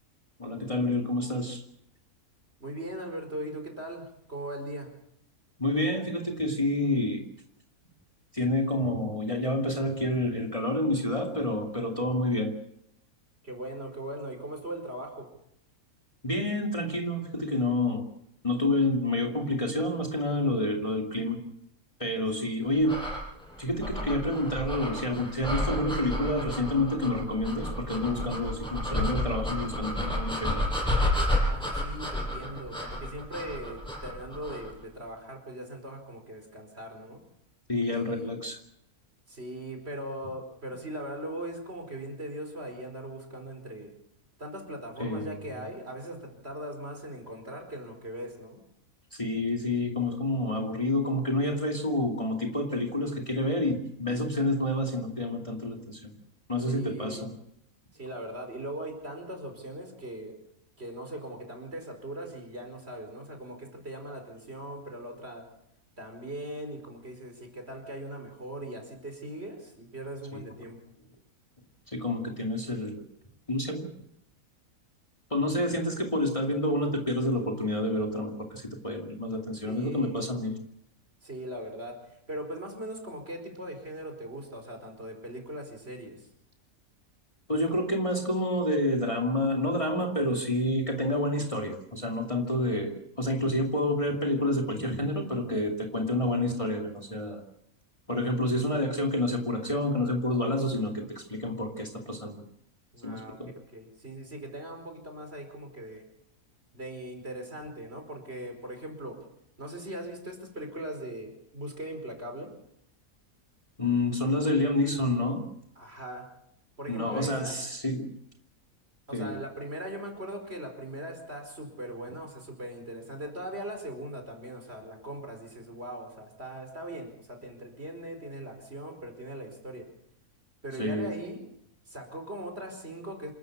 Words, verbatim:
Hola, ¿qué tal, Miguel? ¿Cómo estás? Muy bien, Alberto. ¿Y tú qué tal? ¿Cómo va el día? Muy bien, fíjate que sí tiene como, ya, ya va a empezar aquí el, el calor en mi ciudad, pero, pero todo muy bien. Qué bueno, qué bueno. ¿Y cómo estuvo el trabajo? Bien, tranquilo, fíjate que no, no tuve mayor complicación, más que nada lo, de, lo del clima. Pero sí, oye, fíjate que te quería preguntar si, algún- si has visto alguna película recientemente que me recomiendes, porque ando buscando, así como saliendo del trabajo, ando buscando películas que ver. Sí, te entiendo. Como que siempre terminando de, de trabajar, pues ya se antoja como que descansar, ¿no? Sí, ya el Y relax. sí, pero, pero sí, la verdad luego es como que bien tedioso ahí andar buscando entre tantas plataformas ya que hay. A veces hasta te tardas más en encontrar que en lo que ves, ¿no? Sí, sí, como es como aburrido, como que no ya trae su como tipo de películas que quiere ver y ves opciones nuevas y no te llaman tanto la atención. No sé si te pasa. Sí, sí, la verdad. Y luego hay tantas opciones que, que no sé, como que también te saturas y ya no sabes, ¿no? O sea, como que esta te llama la atención, pero la otra también, y como que dices, sí, ¿qué tal que hay una mejor? Y así te sigues y pierdes un buen de Sí, tiempo. sí, como que tienes el, ¿cómo se llama? Pues no sé, sientes que por estar viendo una te pierdes la oportunidad de ver otra mejor que sí te puede llamar más la atención. Es lo que me pasa a Sí, mí. sí, la verdad. Pero pues más o menos como qué tipo de género te gusta, o sea, tanto de películas y series. Pues yo creo que más como de drama, no drama, pero sí que tenga buena historia. O sea, no tanto de, o sea, inclusive puedo ver películas de cualquier género, pero que te cuente una buena historia, que no sea, por ejemplo, si es una de acción, que no sea pura acción, que no sean puros balazos, sino que te expliquen por qué está pasando. ¿Sí me Ah, ok, explico? ok. Sí, sí, sí, que tenga un poquito más ahí como que de, de interesante, ¿no? Porque, por ejemplo, no sé si has visto estas películas de Búsqueda Implacable. Mm, son las de Liam Neeson, ¿no? Ajá. Por No, ejemplo, o sea, esa, sí. o sea, la eh, primera yo me acuerdo que la primera está súper buena, o sea, súper interesante. Todavía la segunda también, o sea, la compras, dices, wow, o sea, está, está bien, o sea, te entretiene, tiene la acción, pero tiene la historia. Pero ya de sí. ahí sacó como otras cinco que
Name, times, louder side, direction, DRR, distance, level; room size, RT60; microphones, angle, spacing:
voice 1, 0.4-1.6 5.6-7.2 8.3-12.5 16.2-18.0 18.4-21.4 22.0-23.0 23.6-30.6 37.7-38.6 45.0-45.4 49.1-56.1 56.5-57.3 70.3-70.4 71.9-73.0 73.5-73.9 75.3-80.6 87.5-97.4 98.1-102.4 103.0-103.5 113.8-115.4 116.9-118.1 119.1-119.3 130.8-131.1, left 1 dB, 25° left, 2 dB, 2.4 m, -28 dB
voice 2, 2.6-4.9 13.4-15.3 22.4-22.7 31.4-37.2 37.8-38.4 39.3-43.9 44.4-48.6 56.7-57.3 57.9-60.4 60.8-65.5 66.0-70.8 79.7-80.3 81.2-86.3 102.9-103.4 103.7-106.0 106.7-109.2 109.6-112.5 115.8-116.3 116.8-117.6 119.1-129.9 130.6-131.5 131.9-133.3, right 1 dB, 45° right, 4 dB, 5.0 m, -40 dB
sound 1, 22.8-34.7, left 1 dB, 5° left, 6.6 m, -31 dB
27.5 x 13.0 x 8.2 m, 0.75 s
omnidirectional pair, 1.5 m